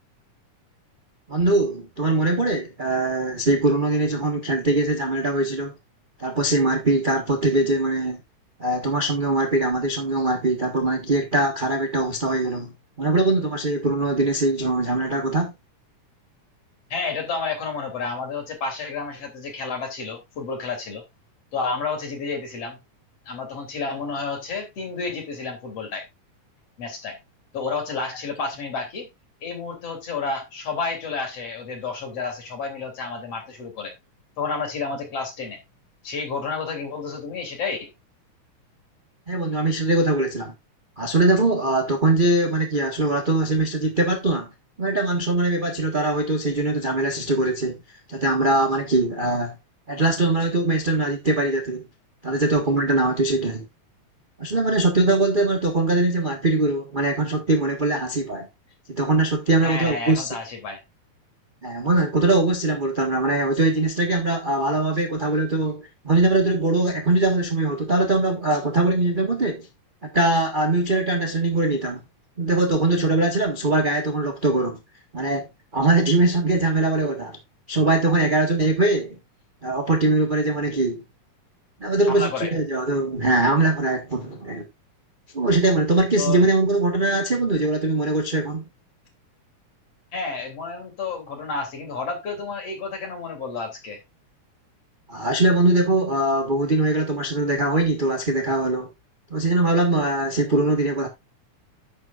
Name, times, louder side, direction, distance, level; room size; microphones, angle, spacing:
voice 1, 1.3-5.7 6.2-8.2 8.6-12.7 13.0-15.5 39.3-40.5 41.0-44.5 44.8-47.8 48.1-49.6 49.9-51.8 52.2-53.6 54.4-58.5 58.9-60.3 61.6-69.7 70.0-72.0 72.4-74.8 75.1-75.5 75.7-77.4 77.7-79.2 79.6-81.0 81.8-84.7 85.3-88.6 95.1-98.9 99.3-101.1, right 2 dB, 30° right, 0.9 m, -22 dB
voice 2, 16.9-21.0 21.5-22.8 23.3-26.1 26.8-27.2 27.5-29.1 29.4-33.9 34.4-35.6 36.0-37.9 59.6-60.8 82.1-82.5 86.2-86.4 90.1-94.0, left 4 dB, 50° left, 4.3 m, -30 dB
10.5 x 9.4 x 2.6 m
omnidirectional pair, 3.6 m